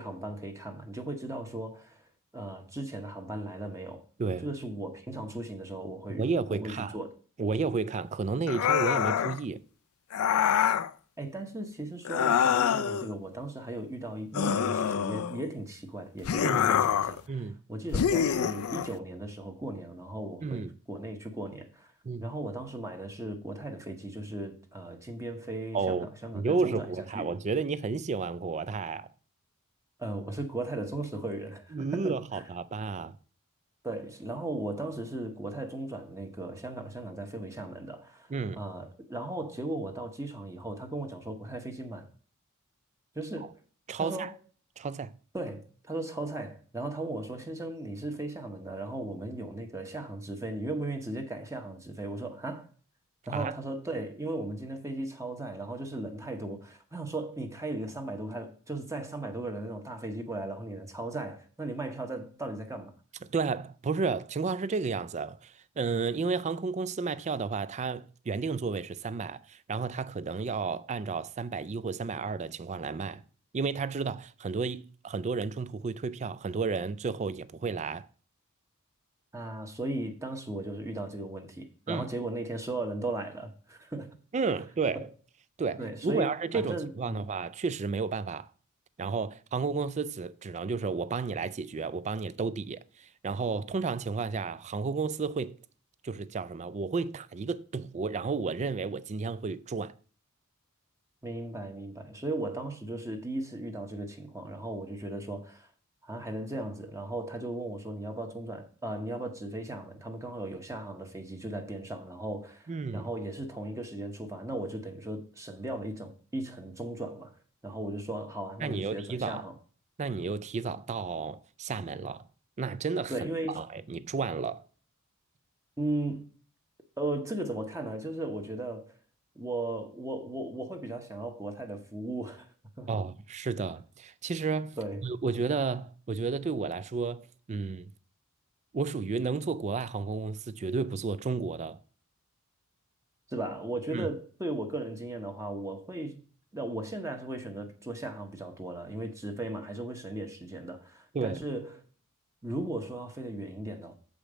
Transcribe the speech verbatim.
航班可以看嘛，你就会知道说，呃，之前的航班来了没有。这对，个是我平常出行的时候我会我也我会看，会去做的。我也会看，可能那一天我也没注意。哎，但是其实说到你刚刚说的这个，我当时还有遇到一遇到一个事情也，也挺奇怪的，也是跟你分享一下。嗯我记得应该是一九年的时候过年，然后我回嗯国内去过年，然嗯，后我当时买的是国泰的飞机，就是呃金边飞香哦，港，香港再你又中转一是国泰，我下去。觉得你很喜欢国泰啊。呃，我是国泰的忠实会员。呃，好吧吧。对，然后我当时是国泰中转那个香港，香港再飞回厦门的，嗯，啊、然后结果我到机场以后，他跟我讲说国泰飞机满，就是他说超载，超载。对，他说超载，然后他问我说先生你是飞厦门的，然后我们有那个厦航直飞，你愿不愿意直接改厦航直飞？我说啊，然后他啊，说对，因为我们今天飞机超载，然后就是人太多，我想说你开一个三百多开，就是载三百多个人的那种大飞机过来，然后你能超载，那你卖票在到底在干嘛？对啊，不是，情况是这个样子。嗯，因为航空公司卖票的话，它原定座位是三百，然后它可能要按照三百一或三百二的情况来卖，因为他知道很多很多人中途会退票，很多人最后也不会来。啊，所以当时我就是遇到这个问题，然后嗯结果那天所有人都来了。嗯，对对，对，如果要所以是这种情反正况的话，确实没有办法。然后航空公司只只能就是我帮你来解决，我帮你兜底。然后通常情况下，航空公司会就是叫什么？我会打一个赌，然后我认为我今天会赚。明白明白，所以我当时就是第一次遇到这个情况，然后我就觉得说，啊还能这样子，然后他就问我说你要不要中转，呃你要不要直飞厦门？他们刚好有有厦航的飞机就在边上，然后然嗯后也是同一个时间出发，那我就等于说省掉了一整一程中转嘛，然后我就说好啊，那你又那你直接提早，转厦航。那你又提早到厦门了，那真的对，因为很棒哎，你赚了。嗯，呃，这个怎么看呢？就是我觉得我我我我会比较想要国泰的服务。哦，是的，其实对，我我觉得，我觉得对我来说，嗯，我属于能做国外航空公司，绝对不做中国的。是吧？我觉得嗯对于我个人经验的话，我会，那我现在是会选择做下航比较多了，因为直飞嘛，还是会省点时间的。但对，是如果说要飞得远一点的，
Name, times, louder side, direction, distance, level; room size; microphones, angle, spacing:
voice 1, 0.0-2.0 2.3-4.0 4.4-7.1 11.2-21.9 22.2-27.3 30.0-32.4 33.8-42.1 43.1-43.5 44.0-44.3 45.3-52.7 53.3-62.9 79.3-84.1 85.8-87.3 101.2-105.7 106.0-117.3 117.6-119.6 123.1-123.6 125.8-126.3 127.0-128.9 129.4-132.5 132.8-132.9 134.8-135.0 143.3-146.2 146.5-151.8 152.4-153.9, right 2 dB, 15° right, 0.9 m, -37 dB
voice 2, 6.1-7.0 7.4-9.6 16.4-16.7 17.3-17.6 20.4-20.7 22.0-22.4 25.7-26.1 26.3-29.1 31.7-33.2 38.3-38.6 43.9-44.3 44.8-45.1 53.3-53.5 63.3-73.2 73.5-78.1 81.9-82.1 84.3-85.0 85.6-88.5 89.0-95.6 96.0-99.9 112.7-113.1 118.6-119.4 120.0-122.3 122.6-123.1 123.5-124.6 132.9-134.8 135.0-137.9 138.7-141.8 143.9-144.1 151.1-151.4, right 4 dB, 30° right, 0.4 m, -32 dB
sound 1, 8.5-9.4 10.1-10.9 12.0-13.1 14.3-15.5 16.2-17.2 17.9-18.9, left 8 dB, 75° left, 0.4 m, -26 dB
7.5 x 5.1 x 5.0 m
head